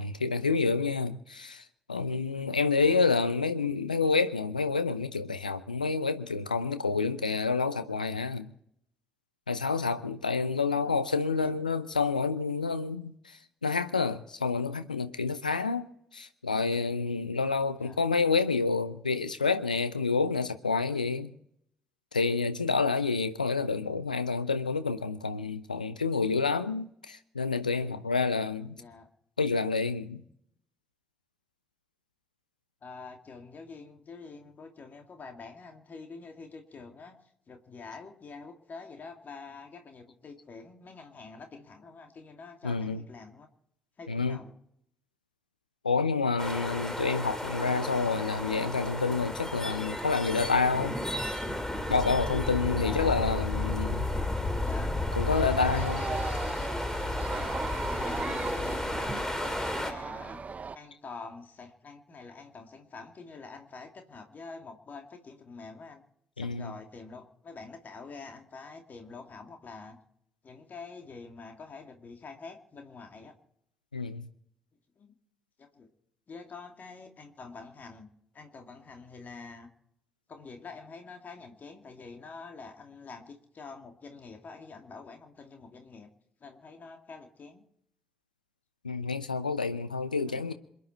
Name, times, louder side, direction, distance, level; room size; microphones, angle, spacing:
voice 1, 0.0-8.5 9.5-21.3 22.1-28.8 29.4-30.2 42.6-43.0 44.1-44.4 45.8-51.0 51.9-54.1 55.2-56.0 66.4-66.7 73.9-74.3 88.8-90.5, left 4 dB, 85° left, 0.6 m, -28 dB
voice 2, 28.8-29.1 32.8-37.2 37.5-43.5 44.0-44.6 52.8-53.2 54.6-54.9 55.5-56.4 57.2-57.6 57.9-60.4 60.7-66.0 66.4-70.0 70.4-73.3 75.0-75.1 75.6-75.9 76.3-78.1 78.3-79.7 80.3-86.1 86.4-87.6 90.2-90.4, left 4 dB, 45° left, 2.5 m, -46 dB
sound 1, 46.4-59.9, left 1 dB, 10° left, 2.3 m, -32 dB
sound 2, 55.3-60.8, right 5 dB, 35° right, 0.7 m, -38 dB
27.0 x 9.6 x 4.5 m
figure-of-eight pair, 40°, 4 cm